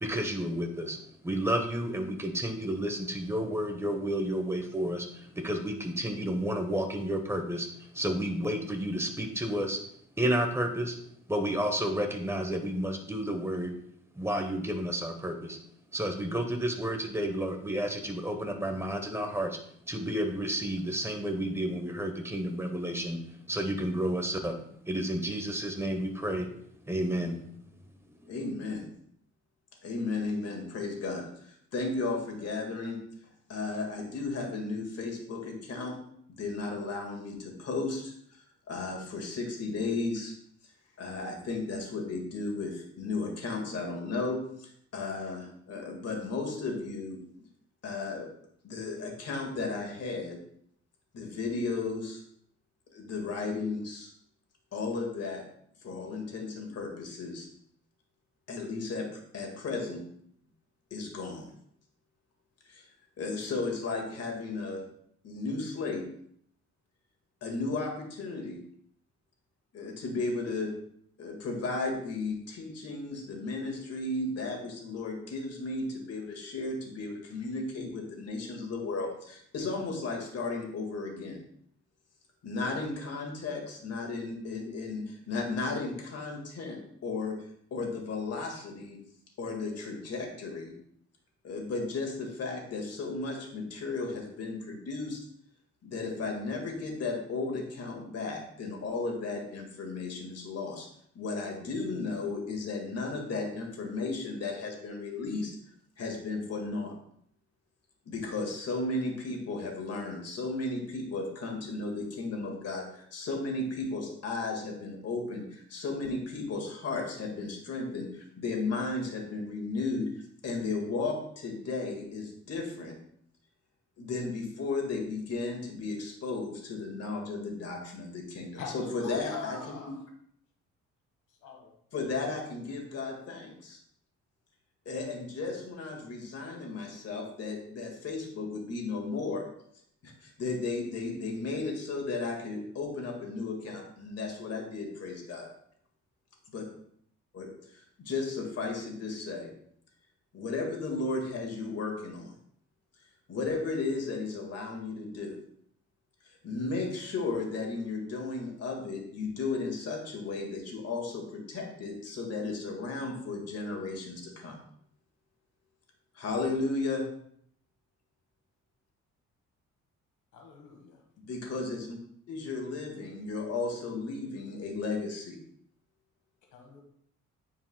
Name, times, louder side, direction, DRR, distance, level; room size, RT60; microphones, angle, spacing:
voice 1, 0.0-9.8 10.2-13.8 14.1-15.6 15.9-27.5 28.1-28.4, right 1 dB, 10° right, 5 dB, 0.9 m, -31 dB
voice 2, 28.3-28.9 29.8-33.0 33.5-36.0 36.4-40.3 41.0-47.2 47.8-48.3 48.6-50.4 51.1-52.2 52.9-54.1 54.7-55.4 55.8-57.5 58.5-60.0 60.9-61.5 62.7-62.8 63.2-64.8 65.2-66.0 67.4-68.6 69.7-70.7 71.2-81.4 82.4-87.4 87.7-89.0 89.4-90.7 91.4-95.2 95.8-100.9 101.2-105.6 106.0-106.9 108.1-120.1 120.4-123.0 124.0-129.6 129.8-129.9 131.9-133.8 134.9-139.4 140.0-145.5 146.5-146.6 147.3-149.5 150.3-152.3 153.3-155.4 156.4-164.6 166.1-167.0 171.2-172.0 172.3-175.4, left 3 dB, 55° left, 1 dB, 1.8 m, -34 dB
voice 3, 128.5-130.0 131.4-131.7 170.3-171.0 176.5-176.8, left 5 dB, 85° left, 2 dB, 1.4 m, -41 dB
9.2 x 4.7 x 2.2 m, 0.66 s
cardioid pair, 90°, 30 cm